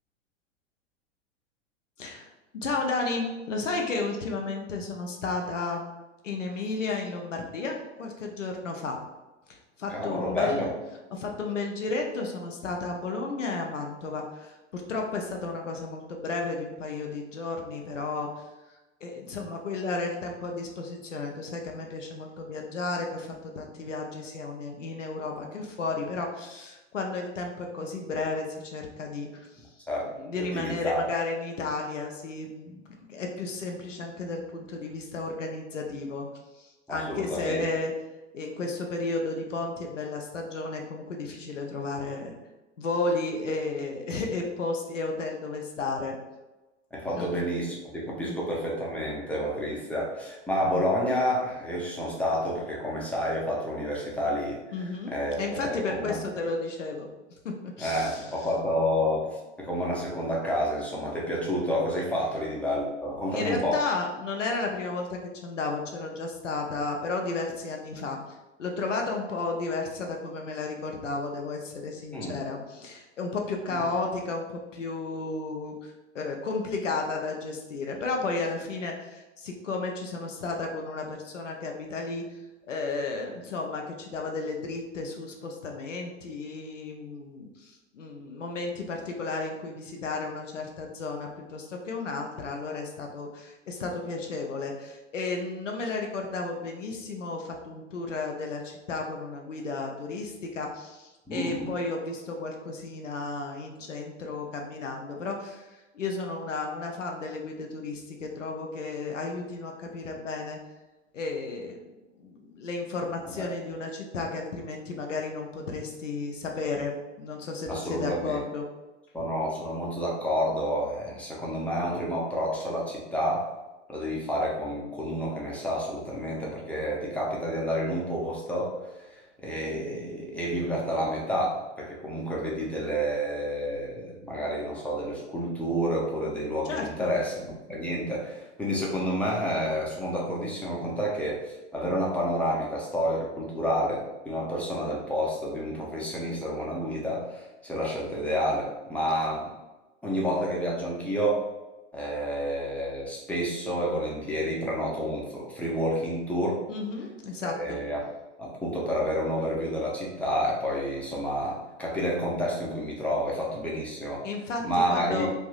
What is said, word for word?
Ciao Dani, lo sai che ultimamente sono stata in Emilia, in Lombardia, qualche giorno fa. Ho fatto Cavolo, un bel, bello. ho fatto un bel giretto, sono stata a Bologna e a Mantova. Purtroppo è stata una cosa molto breve di un paio di giorni, però eh, insomma quello era il tempo a disposizione. Tu sai che a me piace molto viaggiare, che ho fatto tanti viaggi sia in in Europa che fuori, però quando il tempo è così breve si cerca di Sa, di di rimanere ottimizzare. magari in Italia, sì, è più semplice anche dal punto di vista organizzativo, anche Assolutamente. se in questo periodo di ponti e bella stagione è comunque difficile trovare voli e, e posti e hotel dove stare. Hai fatto No. benissimo, ti capisco perfettamente, Patrizia. Ma a Bologna io ci sono stato perché, come sai, ho fatto l'università lì. Mhm. E infatti eh, per come questo te lo dicevo. eh, ho fatto è come una seconda casa, insomma. Ti è piaciuto? Cosa hai fatto lì di bello? In Contami un po'. realtà non era la prima volta che ci andavo, c'ero già stata, però diversi anni fa. L'ho trovata un po' diversa da come me la ricordavo, devo essere Mm, sincera. È un po' più mm. caotica, un po' più eh, complicata da gestire, però poi alla fine, siccome ci sono stata con una persona che abita lì, eh, insomma, che ci dava delle dritte su spostamenti, mh, momenti particolari in cui visitare una certa zona piuttosto che un'altra, allora è stato, è stato piacevole. E non me la ricordavo benissimo, ho fatto un tour della città con una guida turistica e Mm. poi ho visto qualcosina in centro camminando, però io sono una, una fan delle guide turistiche, trovo che aiutino a capire bene eh, le informazioni di una città che altrimenti magari non potresti sapere. Non so se tu sei Assolutamente, d'accordo. sono, sono molto d'accordo. eh, Secondo me un primo approccio alla città lo devi fare con, con uno che ne sa assolutamente, perché ti capita di andare in un posto e, e vivertela a metà, perché comunque vedi delle, magari non so, delle sculture oppure dei luoghi di Certo. interesse, non fa niente. Quindi secondo me eh, sono d'accordissimo con te che avere una panoramica storica, culturale di una persona del posto, di un professionista come una guida, sia la scelta ideale. Ma ogni volta che viaggio anch'io, eh, spesso e volentieri prenoto un free walking tour, Mhm, esatto. eh, app- appunto per avere un overview della città e poi insomma capire il contesto in cui mi trovo. Hai fatto benissimo. Infatti Ma quando, hai...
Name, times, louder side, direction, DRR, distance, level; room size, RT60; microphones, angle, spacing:
voice 1, 2.0-2.3 2.5-5.8 6.2-9.0 9.5-10.7 11.1-18.4 19.0-29.7 30.1-36.3 36.5-37.9 38.3-42.3 42.8-46.2 47.0-47.3 48.2-48.4 54.7-57.1 57.4-58.3 63.3-82.2 82.7-110.6 111.1-111.8 112.2-118.7 136.6-137.2 156.7-157.8 164.2-165.3, left 3 dB, 85° left, 2 dB, 0.5 m, -33 dB
voice 2, 9.9-10.7 29.9-30.1 30.4-31.1 36.9-37.6 46.9-56.2 57.8-63.8 72.1-72.4 73.7-73.8 101.3-101.7 113.4-113.5 117.7-118.4 119.1-123.5 123.9-149.5 150.0-151.5 151.9-156.6 157.4-158.0 158.4-164.2 164.6-165.3, equal, 5° left, -4 dB, 0.5 m, -29 dB
3.3 x 2.6 x 2.3 m, 1.1 s
figure-of-eight pair, 90°, 36 cm